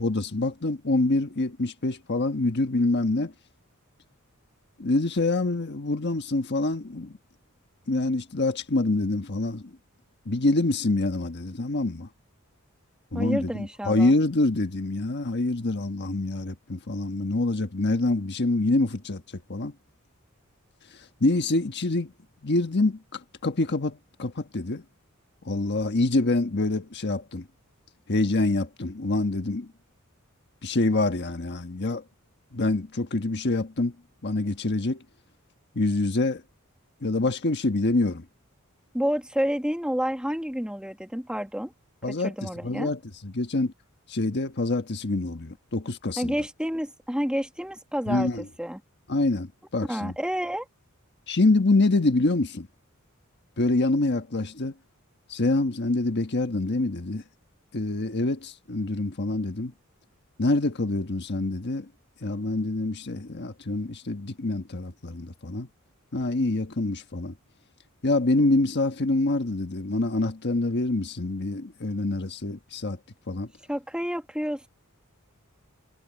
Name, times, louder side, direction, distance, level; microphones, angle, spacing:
voice 1, 0.0-3.3 4.8-7.2 7.9-9.6 10.2-12.1 13.1-19.2 19.5-19.7 21.2-22.1 22.4-24.8 25.4-27.5 28.1-29.7 30.6-32.0 32.5-33.9 34.2-35.0 35.7-36.4 37.0-38.2 42.0-43.7 44.1-46.3 48.1-48.4 49.1-50.1 51.3-52.7 53.6-54.7 55.3-57.2 57.7-59.7 60.4-61.9 62.2-65.7 66.1-67.3 68.0-73.0 73.3-73.5, left 2 dB, 55° left, 1.3 m, -26 dB
voice 2, 13.1-14.1 38.9-41.7 42.1-42.9 46.2-48.3 48.6-48.8 49.9-50.7 73.7-74.7, equal, 5° right, 1.9 m, -29 dB
head